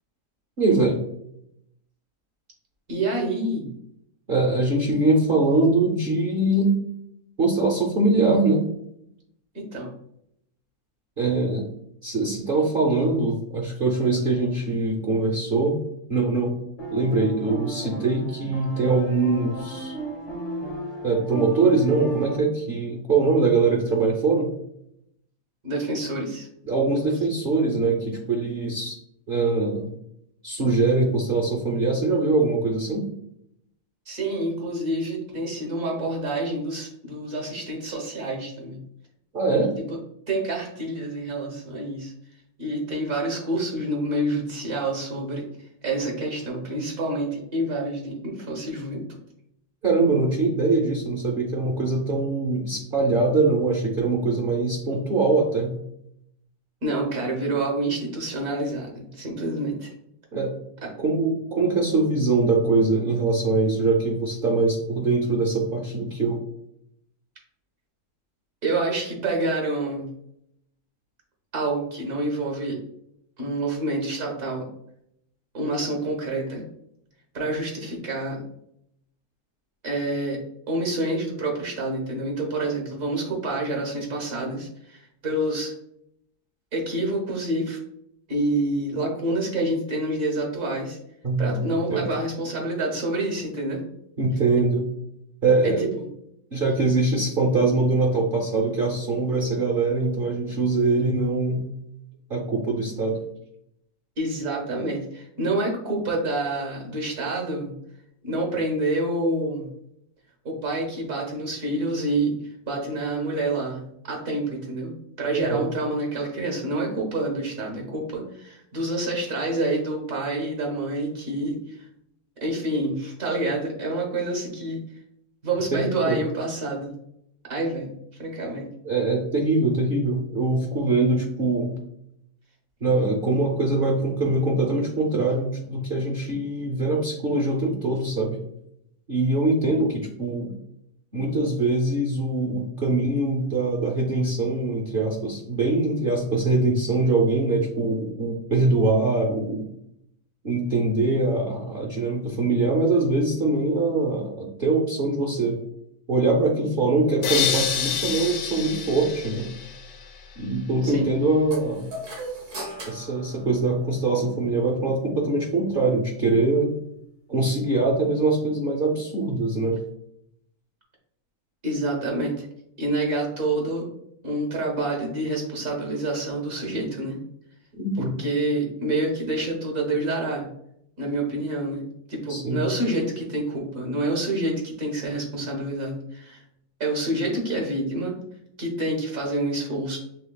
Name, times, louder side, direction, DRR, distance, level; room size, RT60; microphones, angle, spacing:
voice 1, 0.6-1.0 4.3-6.7 7.4-8.7 11.2-11.7 12.0-15.8 16.1-16.6 16.9-20.0 21.0-24.5 26.7-29.0 29.3-29.9 30.4-33.0 39.3-39.7 49.8-55.7 60.3-60.5 61.0-66.4 91.2-92.1 94.2-94.9 95.4-95.9 96.5-101.7 102.3-103.2 115.5-115.7 125.7-126.2 128.8-131.7 132.8-138.4 139.1-140.5 141.1-149.7 150.4-155.6 156.1-159.5 160.4-161.9 162.8-166.7 167.3-169.8 177.7-178.1 182.3-182.7, right 3 dB, 50° right, 0 dB, 0.7 m, -23 dB
voice 2, 2.9-3.7 9.5-9.9 25.6-26.5 26.8-26.9 34.1-38.8 39.9-40.0 40.3-42.1 42.6-45.5 45.8-49.0 56.8-59.9 60.8-60.9 68.6-70.1 71.5-72.8 73.4-74.6 75.5-76.7 77.3-78.4 79.8-80.4 80.7-85.7 86.7-87.8 88.3-91.0 91.4-93.8 95.6-96.1 104.2-107.7 108.2-109.7 110.4-112.3 112.7-121.9 122.4-124.8 125.4-126.9 127.5-127.9 128.2-128.7 160.8-161.1 171.6-172.5 172.8-173.9 174.2-177.2 178.2-180.5 181.0-186.4 186.8-188.1 188.6-190.0, right 2 dB, 65° right, 0 dB, 1.6 m, -27 dB
sound 1, 16.8-22.4, right 2 dB, 55° left, 0.4 m, -34 dB
sound 2, 157.2-160.2, left 8 dB, 80° left, 1.1 m, -28 dB
sound 3, 161.5-164.2, right 1 dB, 90° right, 1.8 m, -38 dB
5.7 x 3.2 x 2.3 m, 0.74 s
omnidirectional pair, 1.6 m